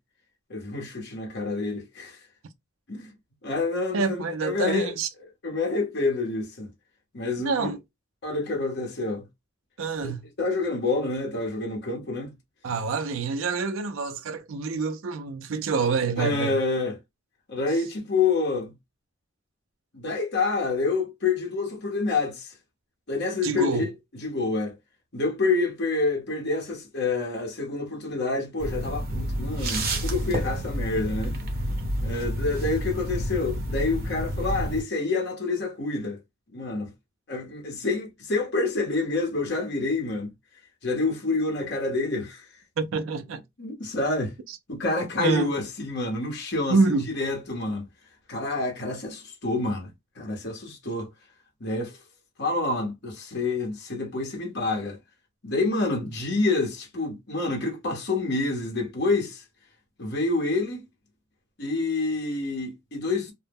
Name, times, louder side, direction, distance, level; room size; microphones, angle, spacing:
voice 1, 0.5-2.2 2.9-3.1 3.4-4.9 5.4-6.7 7.1-7.7 8.2-9.2 10.0-10.1 10.4-12.3 16.2-17.0 17.5-18.7 19.9-22.5 23.1-23.9 24.2-24.7 25.1-31.4 32.0-36.2 36.5-36.9 37.3-40.3 40.8-42.5 43.6-44.3 44.7-47.8 48.3-49.9 50.2-51.1 51.6-52.0 52.4-55.0 55.4-59.4 60.0-60.8 61.6-63.3, left 3 dB, 55° left, 0.9 m, -27 dB
voice 2, 3.9-5.1 7.4-7.8 9.8-10.2 12.6-16.6 23.4-23.9 42.8-43.4 44.5-44.6 45.2-45.5 46.7-47.1, right 4 dB, 70° right, 0.4 m, -26 dB
sound 1, 28.6-34.8, equal, 50° right, 0.8 m, -29 dB
2.2 x 2.0 x 3.3 m
head